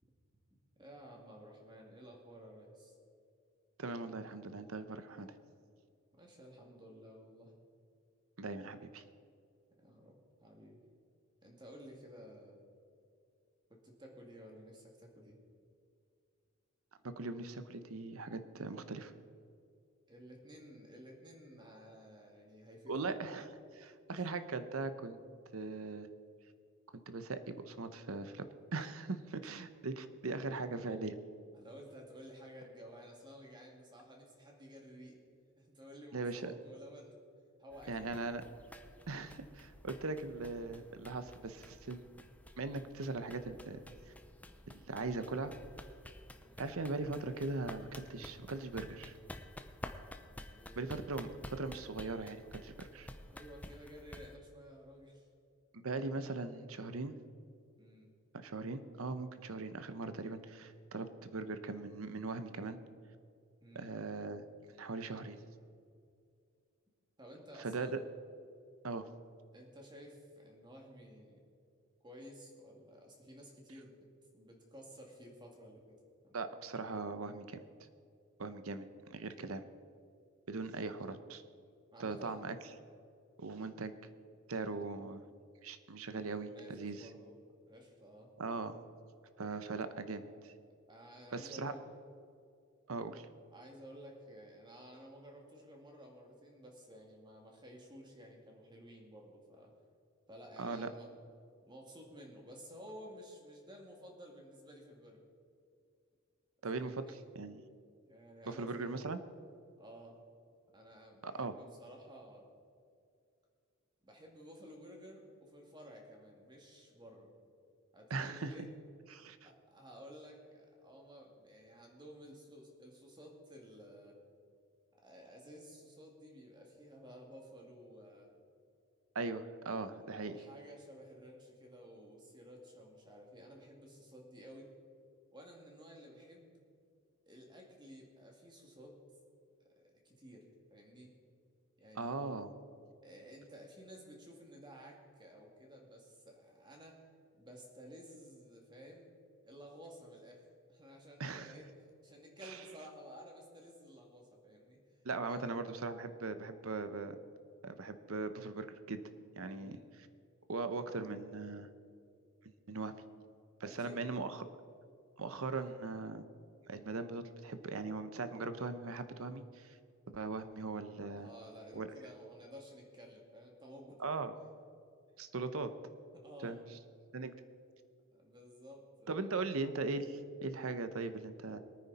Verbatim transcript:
يا عم عبد الرحمن، ايه الاخبار يا ريس؟ تمام والله الحمد لله. انت اخبارك يا محمد؟ ماشي الحمد لله والله. دايما حبيبي. يا رب حبيبي. انت قول لي كده، كنت بتاكل ايه ولا نفسك تاكل ايه؟ باكل يوم نفسي اكل دي حاجات مختلفة. الاتنين الاتنين ع- يعني هيفيدوا والله بعض. اخر حاجة اكلتها كنت كنت بسقي بقسماط في في لبن. دي دي اخر حاجة فعليا. انا قلت هتقول لي حاجه تجوعني، اصلا انا جعان بصراحه، نفسي حد يجري ريقي. تقول لي لا يا باشا، بقسماط ولبن. هو يعني انا انا قلت لك ال- اللي حصل، بس بس بما انك بتسأل على الحاجات اللي اللي عايز اكلها. عارف يعني بقالي فترة كده ما اكلتش ما اكلتش برجر. بقالي فترة فترة مش صغيرة يعني ما اكلتش برجر. ايوه كده، جري ريقنا شويه يا راجل. بقالي مثلا شهرين. امم. لا شهرين، اه ممكن شهرين. اخر مره تقريبا طلبت برجر كان من من وهمي كمان. امم. آه من حوالي شهرين. طب انت فده ده اصلا، اه انت شايف ان وهمي كويس؟ ولا اصل في ناس كتير بت... بتكسر فيه الفترة اللي فاتت. لا بصراحه وهمي جامد. وهمي جامد من غير كلام، بدون اي حوارات. عامة طعم اكل ومنتج، سعره مش مش غالي قوي، رخيص لذيذ. برضو، قشطة اه. اه ف... فلا جامد. انا بس عايز اقول بصراحه لك اه اقول عايز اقول لك يعني انا انا ما جربتوش غير مرة او مرتين بس، يعني ما ما خيشوش، يعني كانوا حلوين برضو. ف فلا يعني اه انا لا م- مبسوط منه، بس هو مش مش ده المفضل بالنسبة لي في البرجر. طب ايه المفضل فاهمني؟ يعني؟ يعني انا بافلو برجر في مثلا. اه انا بحب اه بصراحة، بحب بوفالو برجر وفي الفرع كمان مش بره. هتقول لي ليه؟ ه- هقول لك. هما يعني عندهم الصوص الصوصات ال- ازايز الصوصات دي بيبقى فيها بقى بافالو و- ايوه اه ده حقيقي. وحاجة شبه الرانش كده وسيراتشا ومش عارف ايه. انا بحب الصوصات دي قوي، وانا من النوع اللي بحب الاكل يبقى فيه صوصات آه، كتير، فاهمني؟ يعني اه آه، انت في ناس بتشوف ان ده عك او كده، بس انا بستلذ، فاهم؟ اللغوصة من الاخر. احنا عشان ايه؟ عشان نتكلم بصراحة بقى، انا بستلذ اللغوصة، فاهمني؟ لا ف وعامة أنا برضو بصراحة بحب بحب بحب بافل برجر جدا يعني. مم. و- وأكتر من من من وهمي. بس أنا بما إن الفكرة. مؤخ- مؤخرا آه، المدام بتطلب بتحب يعني. هو من ساعة ما جربت وهمي وهي حبت وهمي، فبقى وهمي هو ال اه لا، هو يبقى كده الأساس. ما نقدرش نتكلم، فاهم؟ انت مجبر. اه سلطات. عشان اه مش هنكدب. بالظبط. طب أنت قول لي، أنت إيه ال- إيه الحاجة طيب اللي أنت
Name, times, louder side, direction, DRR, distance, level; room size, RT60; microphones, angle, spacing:
voice 1, 0.8-2.9 6.1-7.5 9.8-10.8 11.4-12.6 13.7-15.4 20.1-23.2 29.4-29.5 31.5-35.2 35.6-37.1 37.6-38.3 46.3-46.6 50.2-50.8 53.3-55.3 57.8-58.1 63.6-63.9 67.2-68.0 69.5-71.4 72.0-74.1 74.3-76.4 81.9-82.6 86.5-87.3 87.7-88.3 90.2-90.4 90.9-91.8 93.5-99.7 100.3-101.1 101.6-105.2 106.7-107.2 108.0-109.0 109.8-110.2 110.7-112.5 114.0-117.3 117.9-118.7 119.4-124.2 124.9-128.3 129.7-134.7 135.3-136.6 137.3-139.0 139.7-141.2 141.8-142.2 143.0-147.0 147.3-149.1 149.4-155.5 159.5-159.9 163.6-164.1 165.5-165.7 171.1-174.2 176.1-176.6 178.1-179.5, equal, 20° right, 0 dB, 2.4 m, -54 dB
voice 2, 3.8-5.3 8.4-9.0 17.0-19.1 22.9-23.5 23.7-25.2 25.5-26.1 26.9-28.5 28.7-31.2 36.1-36.5 37.9-38.4 39.1-42.0 42.6-43.8 44.7-45.5 46.6-49.1 50.8-53.1 55.7-57.1 58.3-62.8 63.7-64.4 64.8-65.4 67.6-68.0 68.8-69.1 76.3-77.6 78.4-79.6 80.5-81.4 82.0-82.5 83.4-83.9 84.5-85.2 85.6-87.1 88.4-88.7 89.4-90.5 91.3-91.7 92.9-93.3 100.6-100.9 106.6-107.6 108.5-109.2 111.2-111.5 118.1-118.5 119.1-119.4 129.1-130.4 142.0-142.5 151.2-151.5 152.5-152.6 155.0-157.2 157.6-159.0 159.4-160.1 160.5-161.7 162.7-162.9 163.6-164.4 165.2-166.2 166.7-169.8 170.1-171.3 171.7-171.9 174.0-174.3 175.2-175.7 176.4-176.6 177.1-177.3 179.1-181.6, right 3 dB, 80° right, 11 dB, 0.9 m, -40 dB
sound 1, 37.7-54.4, left 1 dB, 5° left, 0.6 m, -52 dB
22.0 x 9.5 x 4.2 m, 2.3 s
head